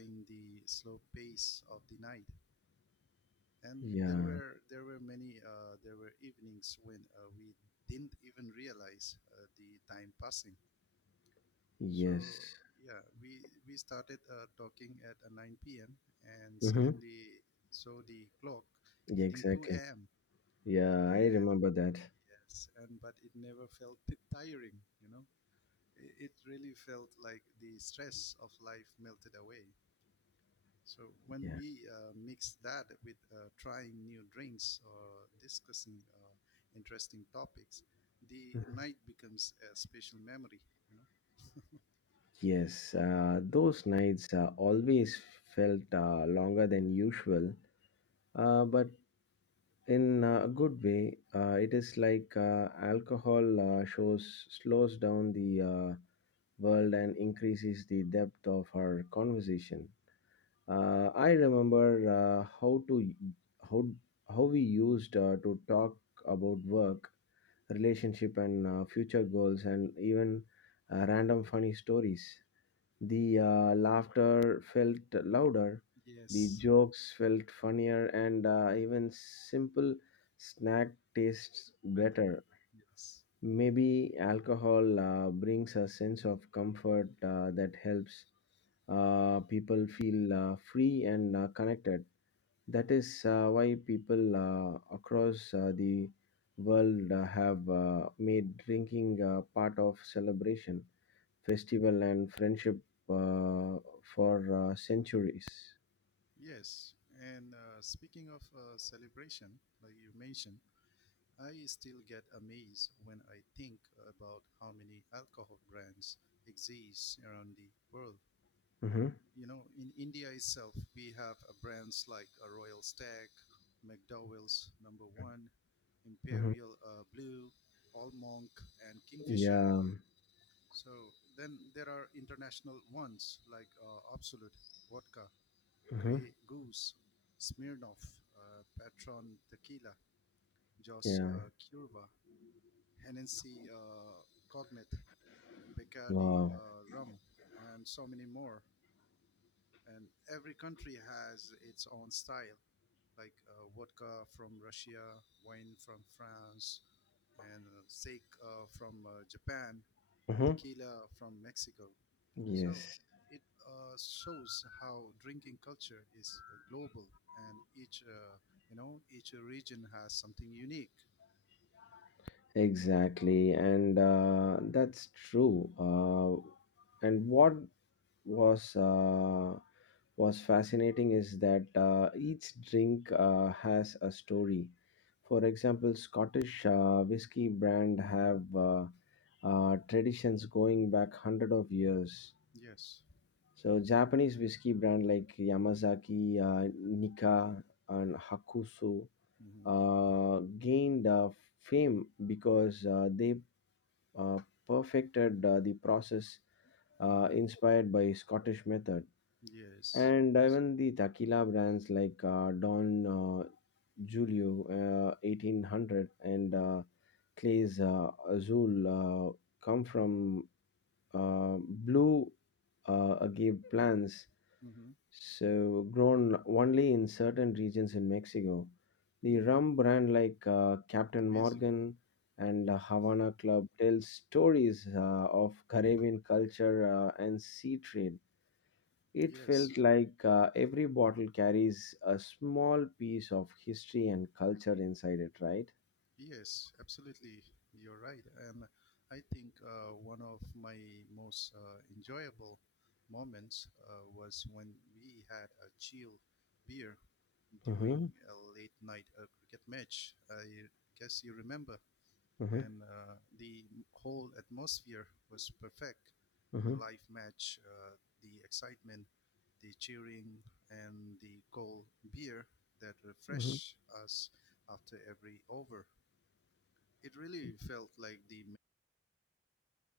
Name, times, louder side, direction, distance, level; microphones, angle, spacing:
voice 1, 0.0-2.3 3.6-7.5 7.9-10.6 11.9-16.0 16.2-17.4 17.7-20.1 21.1-21.5 22.3-25.3 26.0-29.7 30.9-36.3 36.7-37.8 38.3-40.6 40.9-41.1 41.4-41.5 76.1-76.7 81.8-82.2 82.7-83.2 106.4-110.6 111.4-116.2 116.5-118.2 119.4-123.5 123.8-125.5 126.0-127.5 127.9-129.8 130.7-134.5 134.9-135.3 136.0-136.9 137.4-139.4 139.6-139.9 140.8-142.1 143.0-145.0 145.8-147.2 147.5-148.6 149.9-152.6 153.2-156.8 157.4-159.8 160.6-161.9 162.5-162.8 163.3-167.1 167.4-168.4 168.7-170.9 188.0-188.4 192.5-193.0 199.4-199.7 200.0-200.1 207.0-207.5 209.4-210.1 210.5-210.6 224.6-225.0 229.3-229.6 231.2-231.7 232.6-232.8 235.8-236.1 239.2-239.7 246.2-248.7 249.1-252.6 253.1-256.2 256.7-257.0 257.6-260.7 261.0-261.8 262.5-265.9 266.7-268.0 268.2-269.0 269.6-270.4 270.7-272.5 272.8-274.3 274.7-275.8 277.0-278.6, left 5 dB, 70° left, 1.8 m, -50 dB
voice 2, 3.8-4.4 11.8-12.6 16.6-16.9 19.1-19.8 20.7-22.1 31.4-31.6 38.5-38.7 42.3-47.6 48.3-49.0 49.9-56.0 56.6-59.9 60.7-63.3 63.6-64.0 64.3-65.9 66.2-67.0 67.7-70.4 70.9-72.4 73.0-75.8 76.3-80.0 80.4-82.4 83.4-88.2 88.9-92.0 92.7-96.1 96.6-100.8 101.4-102.8 103.1-105.6 118.8-119.2 126.3-126.5 129.2-130.0 135.9-136.2 141.0-141.4 145.5-145.7 146.1-146.6 147.5-147.7 160.3-160.6 162.4-163.0 164.2-164.4 167.3-167.6 171.8-172.0 172.6-176.5 177.0-177.7 178.3-179.6 180.2-184.7 185.3-188.9 189.4-192.3 193.6-197.6 197.9-199.1 199.6-201.3 201.6-203.4 204.1-204.4 204.7-206.4 207.0-209.1 209.9-213.5 214.0-216.8 217.4-219.4 219.6-220.5 221.1-222.3 222.8-224.3 225.1-228.7 229.2-231.9 232.4-238.2 239.1-245.7 257.7-258.1 262.4-262.7 266.5-266.8 273.3-273.6, left 5 dB, 85° left, 0.4 m, -31 dB
head